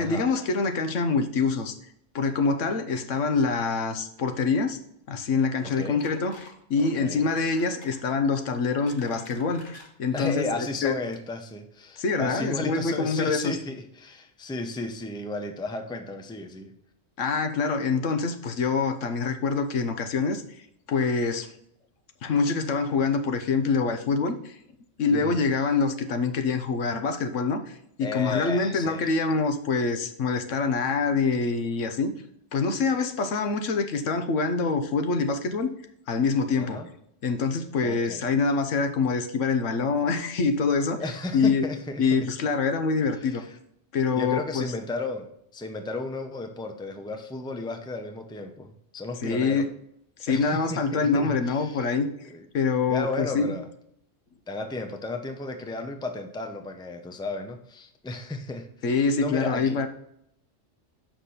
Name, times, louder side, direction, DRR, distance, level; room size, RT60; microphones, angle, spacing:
voice 1, 0.0-1.7 2.1-4.8 5.1-10.9 12.0-13.5 17.2-20.4 20.9-21.5 22.2-24.6 25.0-32.1 32.5-35.7 36.1-36.8 37.2-41.0 41.3-41.6 42.0-43.4 43.9-44.7 49.2-49.7 50.2-53.5 58.8-59.9, left 4 dB, 80° left, 8 dB, 1.2 m, -25 dB
voice 2, 5.6-6.0 6.8-7.3 10.1-16.7 17.2-17.3 25.1-25.4 28.0-29.1 36.6-36.9 37.8-38.2 41.0-42.3 43.2-43.6 44.1-49.6 50.3-52.0 52.3-52.4 52.9-53.7 54.5-58.7 59.0-59.8, left 2 dB, 5° left, 6 dB, 0.6 m, -34 dB
sound 1, 6.0-6.6 6.8-7.0 7.6-8.0 8.6-9.9 10.6-10.8 11.1-11.2, left 3 dB, 45° left, 1.4 m, -48 dB
6.7 x 5.8 x 4.3 m, 0.74 s
omnidirectional pair, 1.3 m